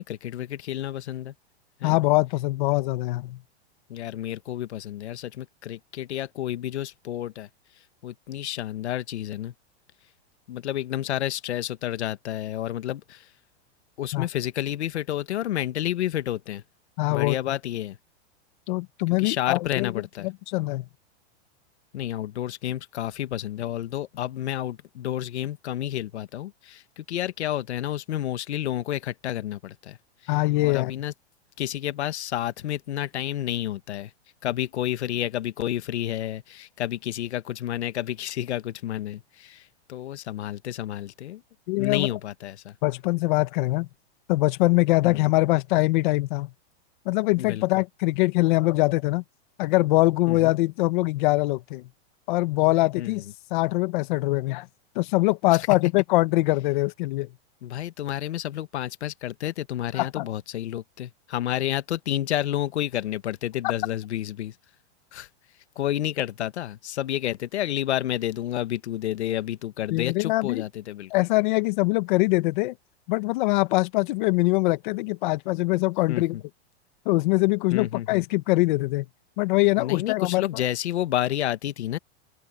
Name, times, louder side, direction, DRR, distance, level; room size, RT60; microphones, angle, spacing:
voice 1, 0.0-1.3 1.8-2.0 3.9-7.5 8.0-9.5 10.5-13.3 14.0-16.6 17.1-18.0 19.2-20.3 21.9-30.0 30.2-31.1 31.6-34.1 34.4-41.4 41.8-42.8 45.0-45.3 47.4-47.6 50.3-50.6 53.0-53.2 57.6-64.5 65.1-65.3 65.8-71.1 76.1-76.4 77.7-78.2 79.8-82.0, left 12 dB, 85° left, 1.6 m, -30 dB
voice 2, 1.8-3.4 14.1-14.3 17.0-17.4 18.7-19.9 20.2-20.9 30.3-30.9 41.7-42.1 42.8-43.9 44.3-46.5 47.0-49.2 49.6-51.8 52.3-53.2 53.5-54.7 54.9-57.3 59.9-60.2 69.9-70.6 71.1-72.7 73.1-76.4 77.0-79.0 79.4-80.5, left 21 dB, 50° left, 1.4 m, -23 dB
open air
supercardioid pair, 155°, 33 cm